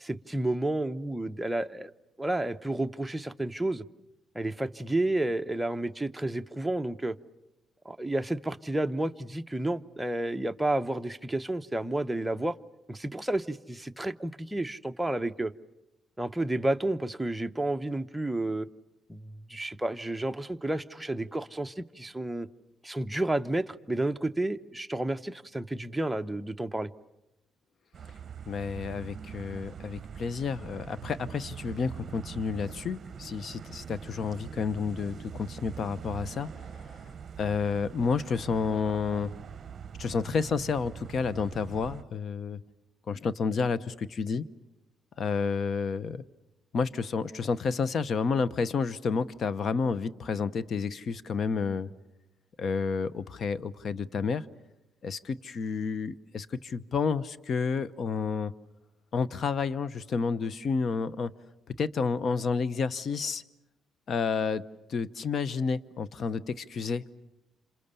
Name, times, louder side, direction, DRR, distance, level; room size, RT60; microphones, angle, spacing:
voice 1, 0.0-1.9 2.2-3.8 4.3-7.2 7.8-12.6 12.9-15.5 16.2-18.7 19.1-22.5 22.8-26.9, right 1 dB, 10° right, 7 dB, 0.9 m, -31 dB
sound 1, 27.9-42.0, right 7 dB, 50° right, 0.9 m, -43 dB
voice 2, 28.5-37.0 37.4-39.3 40.0-42.6 43.1-44.4 45.2-46.2 46.7-51.9 52.6-54.4 55.0-58.5 59.1-61.3 61.8-63.4 64.1-64.6 64.9-67.1, left 5 dB, 55° left, 16 dB, 0.9 m, -30 dB
29.0 x 27.0 x 6.9 m, 0.95 s
cardioid pair, 90°, 0 cm